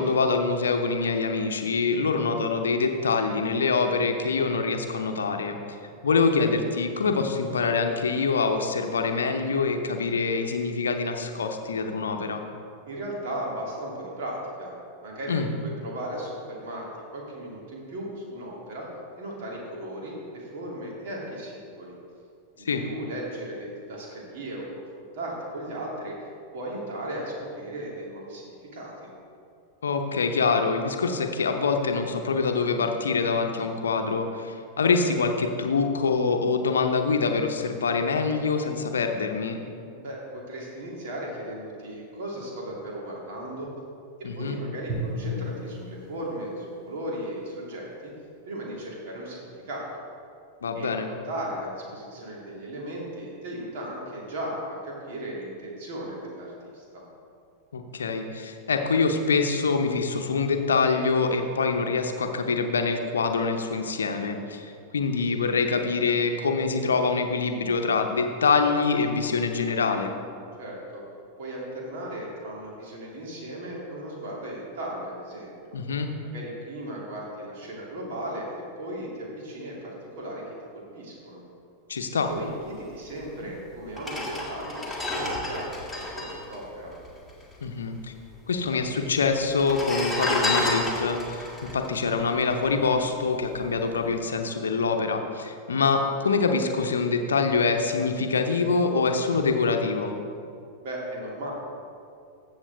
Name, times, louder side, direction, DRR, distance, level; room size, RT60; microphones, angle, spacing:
voice 1, 0.0-5.6 6.0-12.4 15.3-15.5 22.6-22.8 29.8-39.6 44.2-44.6 50.6-51.1 57.7-70.1 75.7-76.1 81.9-82.3 87.6-88.0 88.5-100.2, left 4 dB, 70° left, 5 dB, 0.8 m, -25 dB
voice 2, 12.9-14.7 15.0-16.8 17.1-18.9 19.2-21.9 22.6-26.1 26.5-29.1 40.0-43.7 44.4-48.1 48.5-49.9 50.7-57.0 70.6-71.0 71.4-75.8 76.2-81.4 82.3-86.9 100.8-101.5, right 1 dB, 50° right, -3 dB, 2.6 m, -36 dB
Drum, 44.9-47.3, left 1 dB, 35° right, 1.7 m, -35 dB
sound 1, 83.2-83.3 83.9-87.6 87.8-87.9 88.1-88.8 89.5-93.0 93.4-93.7, left 2 dB, ahead, 1.9 m, -30 dB
14.5 x 7.3 x 3.4 m, 2.5 s
figure-of-eight pair, 90°, 0 cm